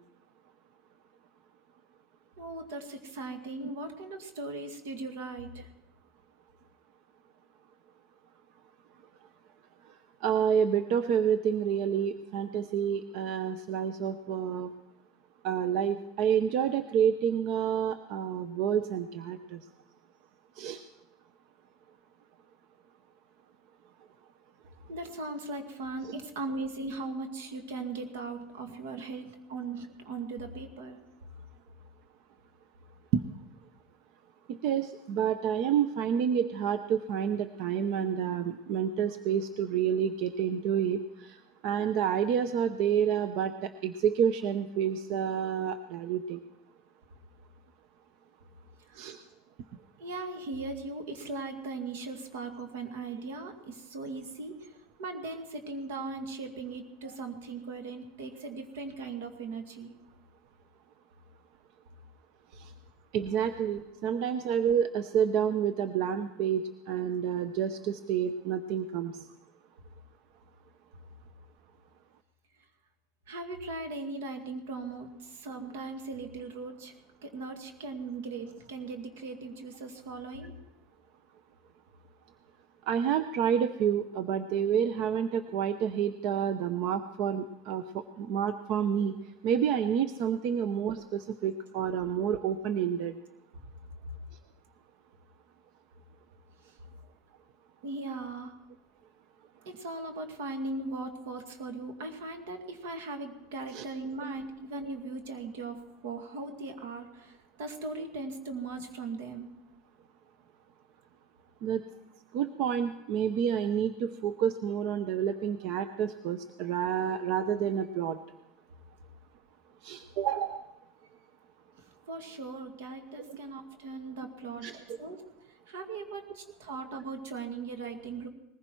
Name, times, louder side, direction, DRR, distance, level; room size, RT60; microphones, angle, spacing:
voice 1, 2.4-5.7 24.9-31.0 48.9-49.2 50.0-59.9 73.3-77.0 77.2-80.5 96.6-96.7 97.8-98.5 99.7-105.8 106.0-109.5 121.8-125.2 125.7-128.3, right 3 dB, 85° right, 6 dB, 2.1 m, -39 dB
voice 2, 10.2-14.7 15.4-19.6 20.6-20.8 33.1-33.2 34.5-46.4 49.0-49.2 62.5-62.7 63.1-69.3 82.9-89.1 89.4-93.2 103.7-103.8 111.6-111.8 112.3-118.2 119.8-120.7 123.3-123.4 124.6-124.8, right 8 dB, 60° right, 11 dB, 0.7 m, -29 dB
20.0 x 15.5 x 4.6 m, 0.90 s
supercardioid pair, 135°, 0 cm